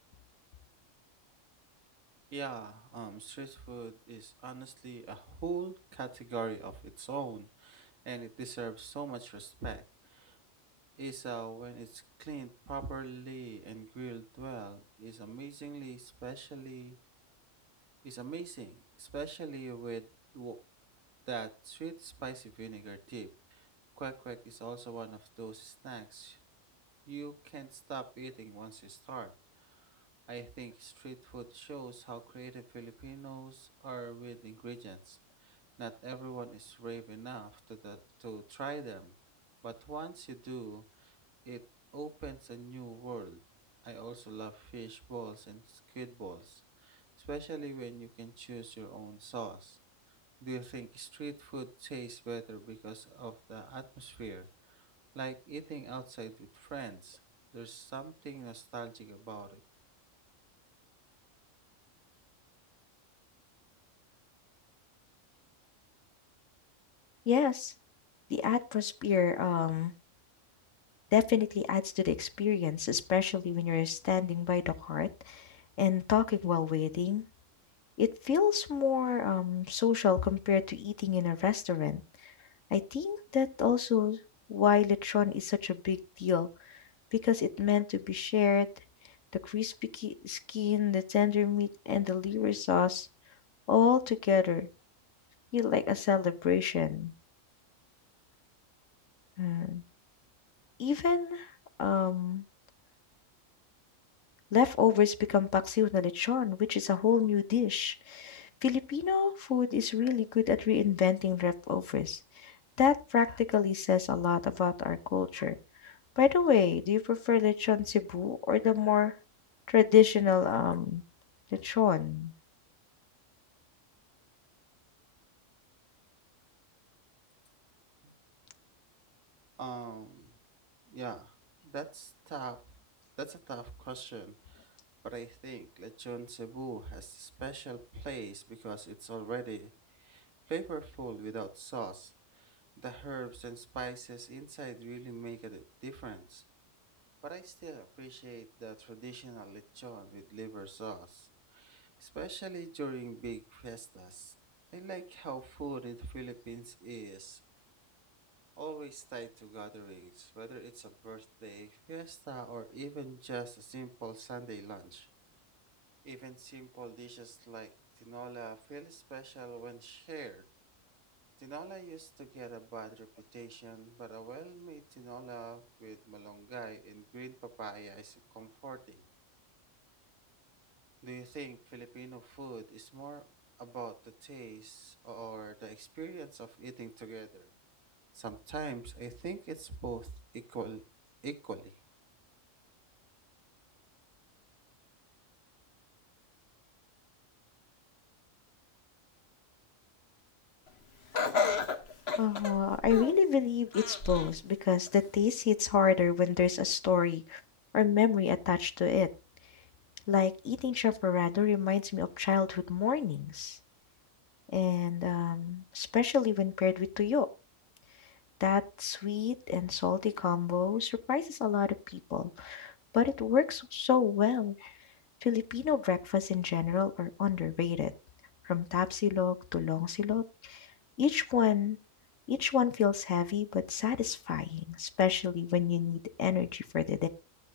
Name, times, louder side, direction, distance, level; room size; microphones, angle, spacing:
voice 1, 2.3-10.4 11.0-17.0 18.0-20.1 20.3-20.6 21.3-23.7 24.0-26.4 27.1-39.1 39.6-41.2 41.5-41.6 41.9-43.4 43.8-49.8 50.4-54.9 55.2-57.2 57.5-59.6 128.0-128.1 129.6-130.4 130.9-131.4 131.6-132.6 133.2-134.8 135.0-139.7 140.0-146.4 147.2-154.3 154.7-157.4 158.6-165.1 166.0-167.7 168.0-170.4 171.4-173.1 173.3-179.0 181.0-183.2 183.6-187.5 188.1-190.8 191.2-191.8, right 5 dB, 80° right, 1.7 m, -43 dB
voice 2, 67.3-67.7 68.3-69.9 71.1-75.5 75.8-77.2 78.0-82.3 82.7-84.2 84.5-86.8 87.1-88.7 89.4-93.1 93.7-94.7 95.5-97.1 99.4-99.8 100.8-101.5 101.8-102.4 104.5-115.6 115.8-119.2 119.7-121.0 121.5-122.3 202.2-207.4 207.7-209.1 210.1-213.6 214.5-217.3 218.4-224.7 225.2-227.9 228.4-230.7 231.0-231.8 232.3-237.1, left 8 dB, 70° left, 1.3 m, -28 dB
Laughter, 201.1-203.3 203.7-204.4 204.9-205.0 205.9-206.0, left 5 dB, 55° left, 1.3 m, -32 dB
14.0 x 9.2 x 2.7 m
omnidirectional pair, 1.4 m